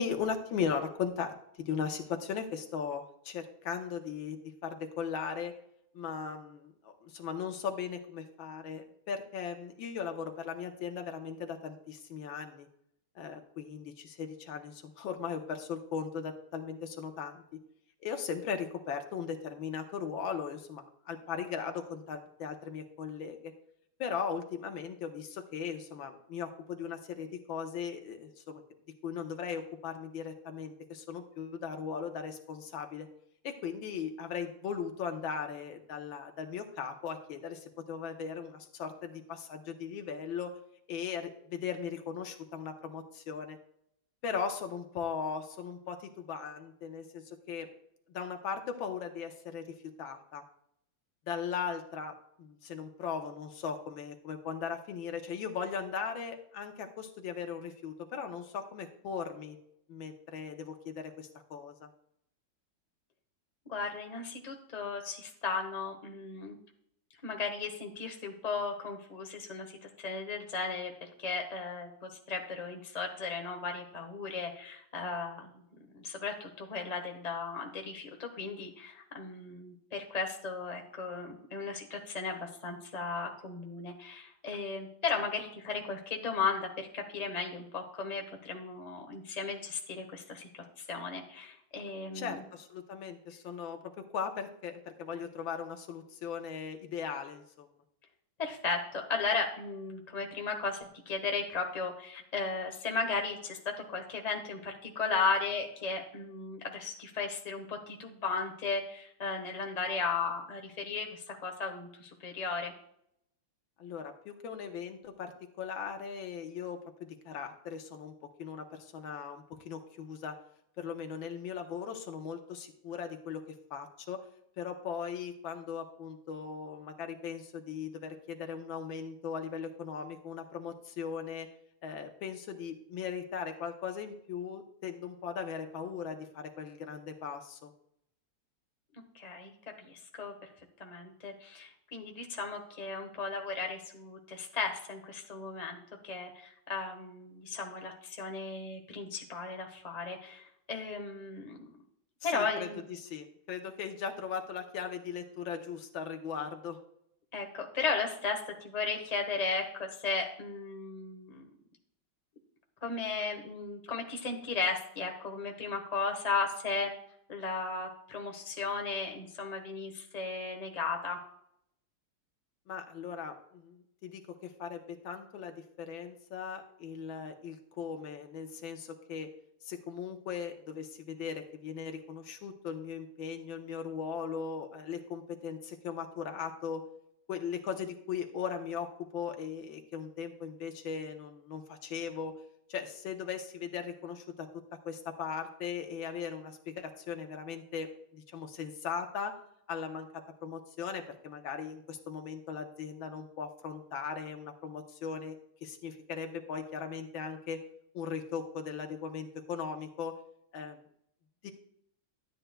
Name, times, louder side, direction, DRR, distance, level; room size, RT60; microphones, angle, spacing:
voice 1, 0.0-5.6 5.9-12.7 13.1-17.4 18.0-23.5 24.0-28.6 29.0-33.1 33.4-40.5 40.9-43.6 44.2-47.7 48.1-50.4 51.3-59.6 59.9-61.9 92.1-97.7 113.8-118.1 118.4-120.4 120.8-123.4 123.7-124.2 124.6-131.5 131.8-137.7 152.2-156.8 172.7-179.3 179.6-186.8 187.3-192.3 192.7-199.3 199.7-207.6 207.9-210.2 210.5-210.8 211.4-211.5, left 7 dB, 70° left, 5 dB, 1.7 m, -38 dB
voice 2, 63.6-66.6 67.2-70.9 71.2-75.6 75.9-92.4 98.4-103.6 103.9-112.7 139.1-140.3 140.8-151.8 152.2-152.8 157.3-161.5 162.8-166.9 167.3-171.2, left 4 dB, 25° left, 2 dB, 1.0 m, -35 dB
12.5 x 8.9 x 2.2 m, 0.71 s
omnidirectional pair, 2.4 m